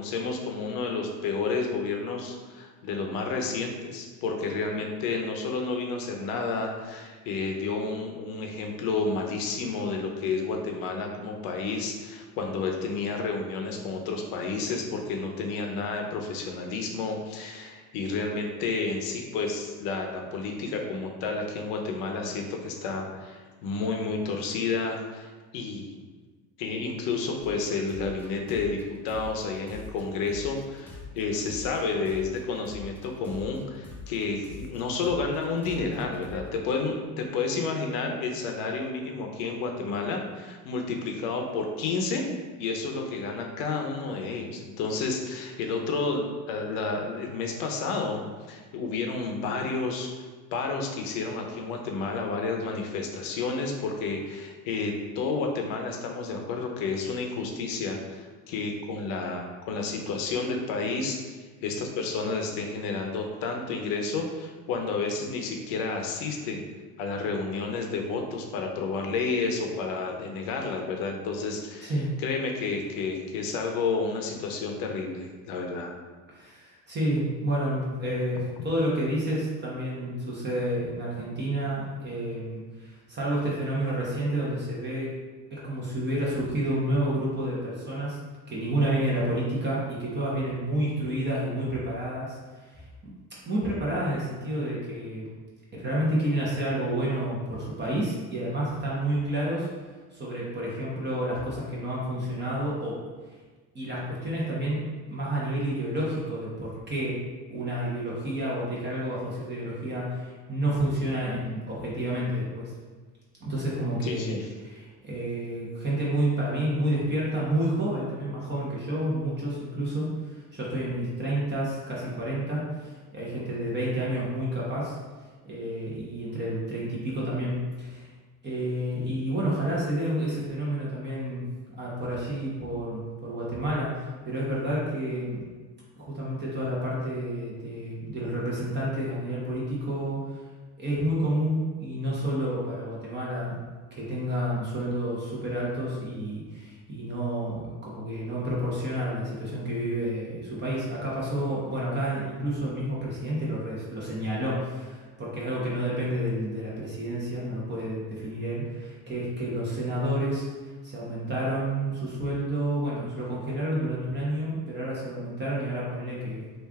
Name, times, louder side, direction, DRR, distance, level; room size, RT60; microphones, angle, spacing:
voice 1, 0.0-25.9 26.6-42.3 42.6-48.2 48.5-66.6 67.0-71.9 72.2-75.9 114.0-114.5, left 4 dB, 80° left, 3 dB, 0.7 m, -31 dB
sound 1, 27.4-30.0 30.3-36.5, left 3 dB, 5° left, 0.5 m, -43 dB
voice 2, 71.8-72.1 76.3-85.1 85.5-88.2 88.5-93.1 93.4-95.3 95.7-99.7 100.1-102.9 103.7-107.2 107.5-112.7 113.4-114.4 114.6-125.0 125.4-128.1 128.4-131.5 131.8-135.4 136.0-140.4 140.8-143.6 143.9-166.4, right 1 dB, 30° right, -6 dB, 1.0 m, -30 dB
3.3 x 2.5 x 3.4 m, 1.4 s
supercardioid pair, 100°, 35 cm